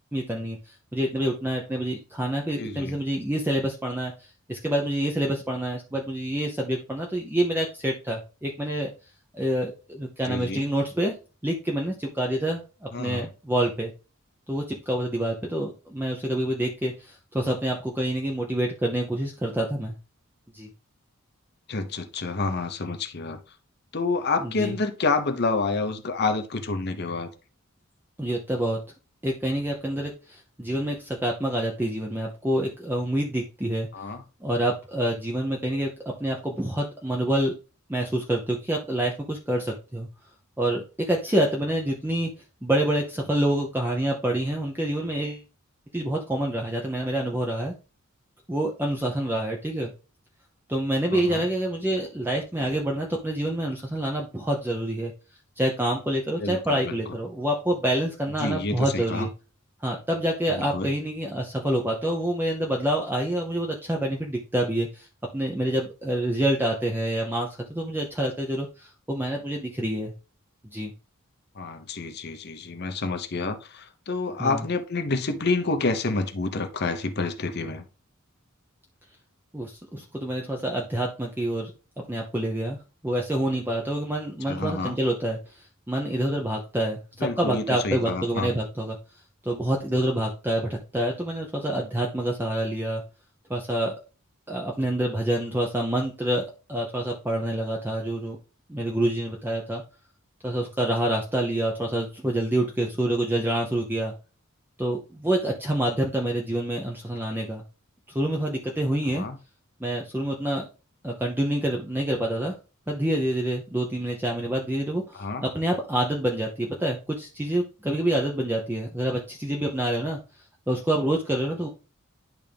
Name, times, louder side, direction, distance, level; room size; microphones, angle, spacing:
voice 1, 0.1-4.1 4.5-8.9 9.3-11.1 11.4-13.9 14.5-19.9 20.5-20.7 24.4-24.7 28.2-28.8 29.2-33.9 34.4-35.9 36.2-37.5 37.9-40.1 40.6-42.3 42.6-45.4 45.9-47.7 48.5-49.9 50.7-55.1 55.6-59.3 59.8-65.1 65.3-70.1 70.7-70.9 74.4-74.6 79.5-81.7 82.1-82.8 83.0-85.4 85.9-89.0 89.4-93.0 93.5-93.9 94.5-98.4 98.7-99.8 100.4-104.1 104.8-107.6 108.1-109.3 109.8-110.6 111.0-112.5 112.9-120.2 120.7-121.7, right 1 dB, 10° right, 0.7 m, -27 dB
voice 2, 2.6-3.0 10.2-10.7 12.9-13.3 21.7-23.4 23.9-27.3 33.9-34.2 51.1-51.5 56.4-57.0 58.4-59.3 60.6-60.9 71.5-77.8 84.5-85.0 87.2-88.5 109.1-109.4 115.1-115.4, left 3 dB, 50° left, 0.9 m, -28 dB
10.5 x 3.6 x 3.4 m
head